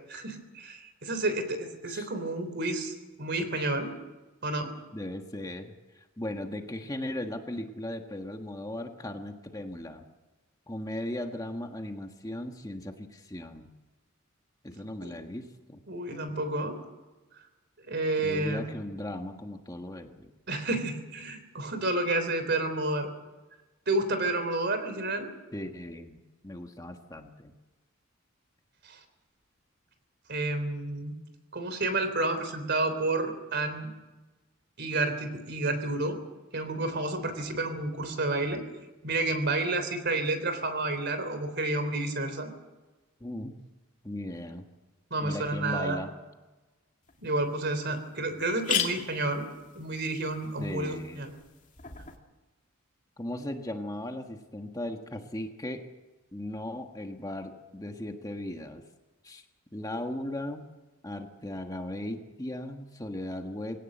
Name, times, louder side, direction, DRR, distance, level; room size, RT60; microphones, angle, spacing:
voice 1, 0.1-2.9 3.2-3.9 4.4-4.7 15.0-15.1 15.9-16.8 17.9-18.7 20.5-23.1 23.9-25.3 28.8-29.0 30.3-31.1 31.5-33.9 34.8-36.2 36.5-38.6 39.0-42.5 45.1-46.0 47.2-49.5 49.7-51.3, right 2 dB, 55° right, 9 dB, 3.6 m, -30 dB
voice 2, 4.9-10.0 10.7-13.7 14.6-15.8 18.2-20.3 25.5-27.5 43.2-43.6 44.0-44.7 45.2-46.1 50.6-51.3 53.2-55.9 56.3-58.8 59.2-59.4 59.7-60.6 61.0-63.8, left 1 dB, 15° left, 4 dB, 1.5 m, -37 dB
sound 1, 47.1-47.2 47.7-47.8 48.0-48.1 48.4-52.2, left 8 dB, 40° left, 2.5 m, -36 dB
22.5 x 17.5 x 7.9 m, 1.2 s
head